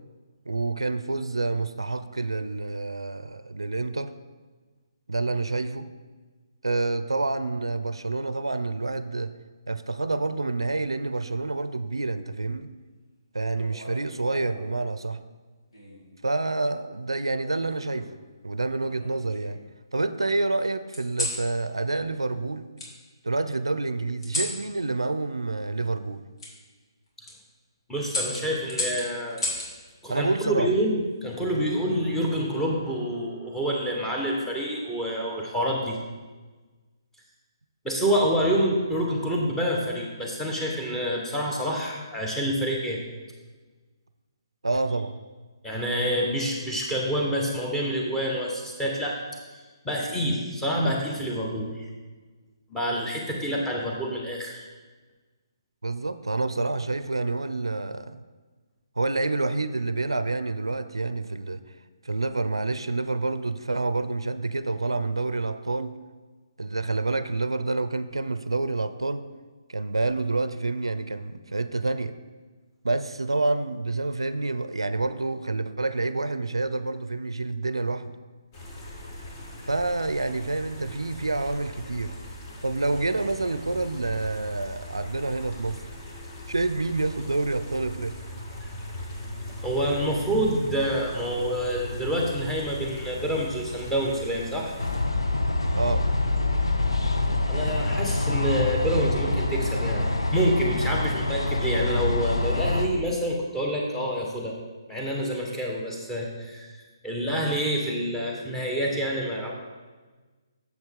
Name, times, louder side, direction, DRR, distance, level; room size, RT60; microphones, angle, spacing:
voice 1, 0.5-4.1 5.1-5.9 6.6-9.3 9.7-12.7 13.3-15.2 16.2-18.1 18.4-19.6 19.9-22.7 23.2-26.2 30.1-30.7 44.6-45.2 55.8-58.2 59.0-61.6 62.0-65.9 66.6-69.2 69.7-72.2 72.8-78.1 79.7-82.2 82.6-85.8 86.5-88.1 95.7-96.1, right 3 dB, 85° right, 12 dB, 0.4 m, -28 dB
sound 1, 13.6-14.7 15.7-16.1 17.4-18.2 18.8-19.7 20.9-21.4 22.8-22.9 24.2-24.6 26.4-26.5 27.1-27.3 28.1-29.7 31.2-31.6, left 2 dB, 70° left, 2.8 m, -34 dB
voice 2, 27.9-29.4 30.0-36.0 37.8-43.0 45.6-49.2 49.8-51.9 52.7-54.7 89.6-94.7 97.5-104.6 104.9-106.7 107.0-109.5, equal, 5° left, -2 dB, 1.3 m, -27 dB
sound 2, 78.5-95.0, left 1 dB, 30° left, 1.6 m, -39 dB
sound 3, 94.8-102.9, left 2 dB, 85° left, 0.8 m, -25 dB
7.8 x 7.3 x 3.7 m, 1.3 s
figure-of-eight pair, 140°, 3 cm